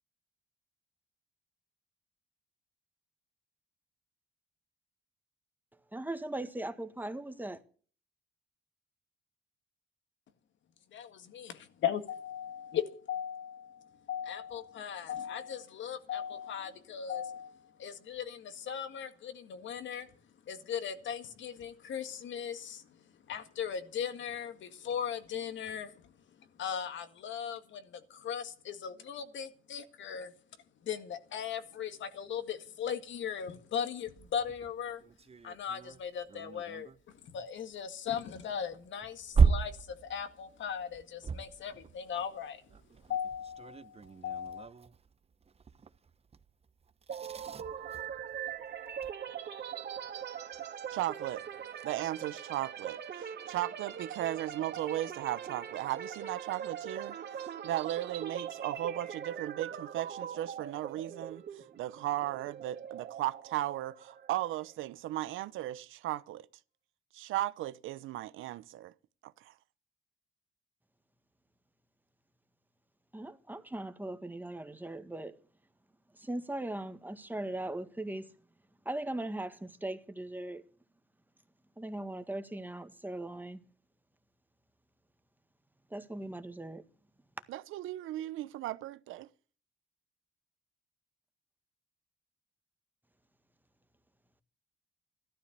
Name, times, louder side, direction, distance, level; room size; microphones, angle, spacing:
voice 1, 5.9-7.6 73.1-75.4 76.1-78.3 78.9-80.6 81.8-83.6 85.9-86.8, right 1 dB, 10° right, 1.8 m, -39 dB
voice 2, 10.9-11.5 11.8-20.1 20.5-26.1 26.4-30.3 30.8-35.0 35.4-42.6 43.1-44.7, left 8 dB, 70° left, 1.9 m, -38 dB
sound 1, 34.2-49.2 50.5-50.6 50.9-51.0 51.3-51.9, right 5 dB, 30° right, 0.9 m, -36 dB
sound 2, 47.1-64.8, right 8 dB, 60° right, 2.6 m, -42 dB
voice 3, 50.9-51.4 51.8-57.2 57.6-66.5 67.1-68.9 69.2-69.5 87.5-89.3, right 14 dB, 85° right, 0.8 m, -36 dB
14.5 x 13.0 x 6.7 m
cardioid pair, 90°, 20 cm